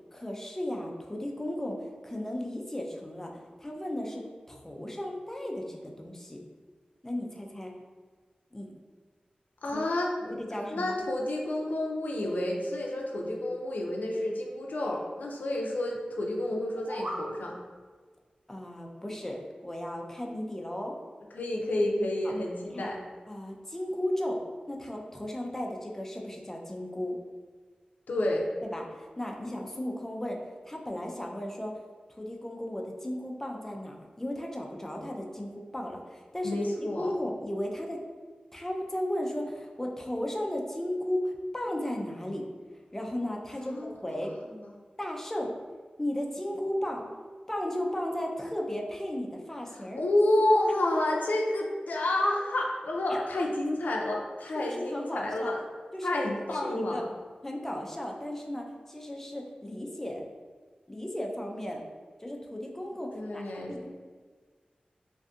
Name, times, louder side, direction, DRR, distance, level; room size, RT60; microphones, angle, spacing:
voice 1, 0.1-3.3 3.6-4.2 4.5-6.4 7.0-7.7 8.5-8.8 9.7-9.8 10.4-10.9 18.5-21.0 22.2-22.3 22.6-22.9 23.3-24.4 24.7-27.2 28.6-30.4 30.6-31.7 32.2-38.0 38.5-42.5 42.9-44.3 45.0-45.5 46.0-47.0 47.5-50.0 53.1-53.2 54.6-55.5 55.9-56.2 56.6-57.0 57.4-60.2 60.9-61.8 62.2-63.9, left 1 dB, 15° left, 0 dB, 0.4 m, -35 dB
voice 2, 9.6-17.6 21.3-23.0 28.1-28.5 36.4-37.1 43.6-43.9 44.5-44.6 49.7-55.6 56.0-57.1 63.1-63.8, left 1 dB, 85° left, -1 dB, 0.4 m, -29 dB
sound 1, 16.6-17.3, right 1 dB, 60° right, 0.5 m, -37 dB
2.5 x 2.5 x 2.3 m, 1.5 s
wide cardioid pair, 85°, 3 cm